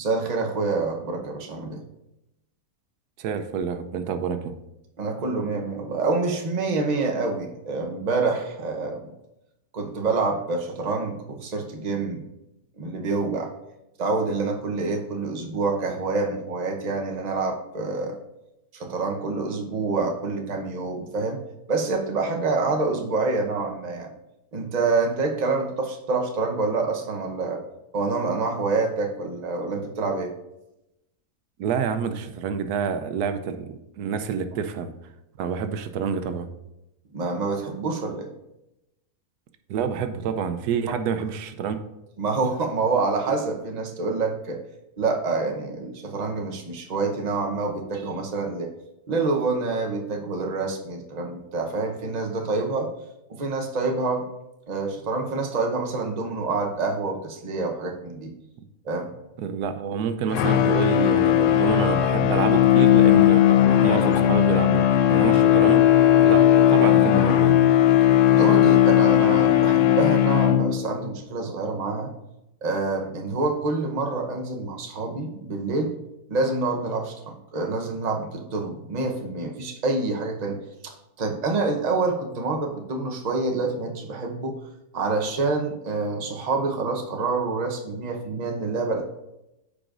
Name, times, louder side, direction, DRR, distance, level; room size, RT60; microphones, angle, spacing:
voice 1, 0.0-1.8 5.0-9.1 9.7-12.2 12.8-13.5 14.0-18.2 18.7-21.4 21.7-24.1 24.5-27.6 27.9-30.3 37.1-38.3 40.9-41.0 42.2-44.6 45.0-48.7 49.1-52.9 53.3-54.3 54.7-58.3 58.8-59.1 68.3-72.1 72.6-75.9 76.3-80.6 80.8-84.6 84.9-89.0, right 3 dB, 35° right, 2 dB, 0.8 m, -27 dB
voice 2, 3.2-4.5 31.6-33.7 34.0-34.9 35.4-36.5 39.7-41.8 59.4-65.8 66.1-67.6, right 6 dB, 90° right, 8 dB, 1.2 m, -28 dB
sound 1, 60.3-71.1, left 12 dB, 85° left, 1.1 m, -17 dB
13.5 x 5.0 x 2.5 m, 0.90 s
omnidirectional pair, 1.6 m